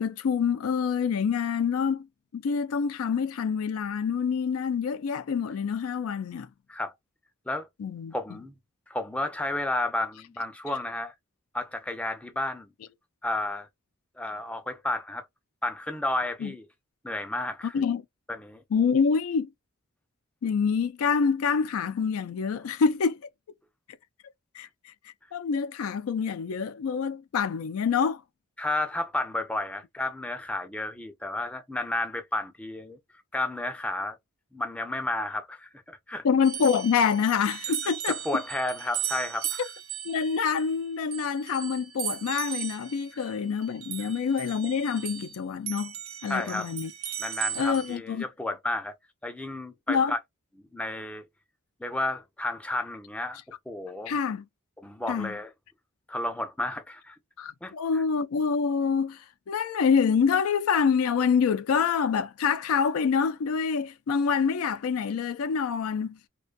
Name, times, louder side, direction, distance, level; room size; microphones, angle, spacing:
voice 1, 0.0-2.1 2.3-6.5 7.8-8.4 16.4-16.5 17.7-18.0 18.7-19.5 20.4-23.2 24.6-24.9 25.3-28.2 36.2-38.4 40.0-45.9 46.2-46.9 47.5-48.2 49.9-50.1 54.1-54.5 55.1-55.4 57.4-66.2, left 6 dB, 90° left, 0.4 m, -26 dB
voice 2, 8.1-8.5 8.9-11.1 11.5-12.7 13.2-13.7 14.2-15.2 15.6-16.7 17.0-17.8 18.3-18.6 28.6-33.0 33.3-34.2 34.5-36.2 38.1-39.7 46.3-46.7 47.2-48.9 49.2-50.2 50.7-51.2 51.8-54.1 54.8-55.5 56.1-57.2 57.6-58.0, left 1 dB, 5° left, 0.3 m, -32 dB
sound 1, 36.4-45.4 45.7-48.0, right 10 dB, 75° right, 0.5 m, -37 dB
2.5 x 2.2 x 2.3 m
head